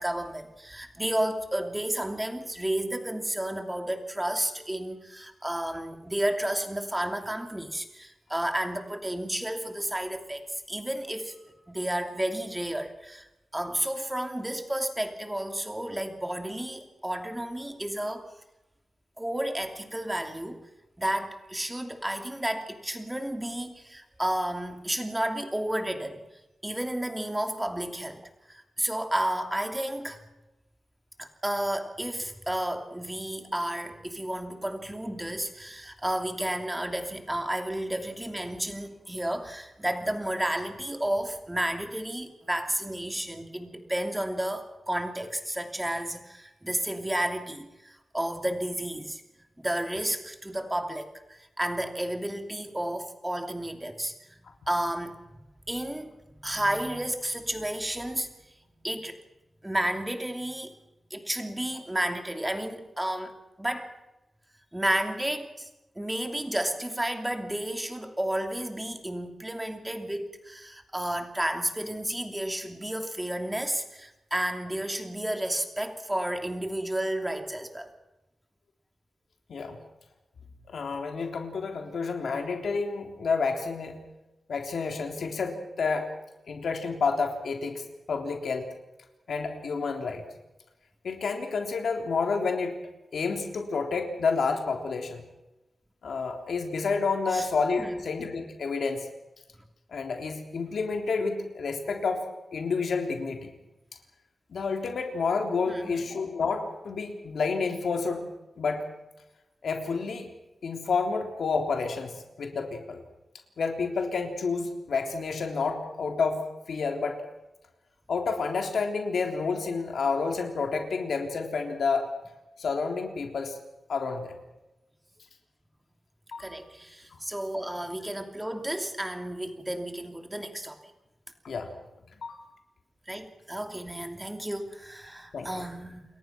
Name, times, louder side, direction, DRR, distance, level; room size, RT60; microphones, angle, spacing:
voice 1, 0.0-11.3 11.7-18.3 19.2-20.6 21.0-26.2 26.6-28.2 28.5-30.2 31.2-49.2 49.6-55.3 55.7-56.1 56.4-58.6 58.8-59.2 59.6-60.8 61.1-63.9 64.7-65.7 65.9-77.9 97.3-97.5 97.8-98.0 105.7-106.0 126.4-130.8 133.1-136.0, right 1 dB, 10° right, 5 dB, 2.8 m, -32 dB
voice 2, 80.7-84.0 84.5-86.1 86.5-88.7 89.3-90.2 91.0-92.7 93.1-95.2 96.0-99.1 99.9-103.5 104.5-108.2 108.6-108.8 109.6-110.3 110.6-113.0 113.6-117.2 118.1-122.1 122.6-123.6 123.9-124.4 126.3-126.5 131.4-131.7 132.2-132.4 135.3-135.7, left 4 dB, 75° left, 3 dB, 3.6 m, -29 dB
29.0 x 22.0 x 6.0 m, 0.98 s
wide cardioid pair, 165°, 0 cm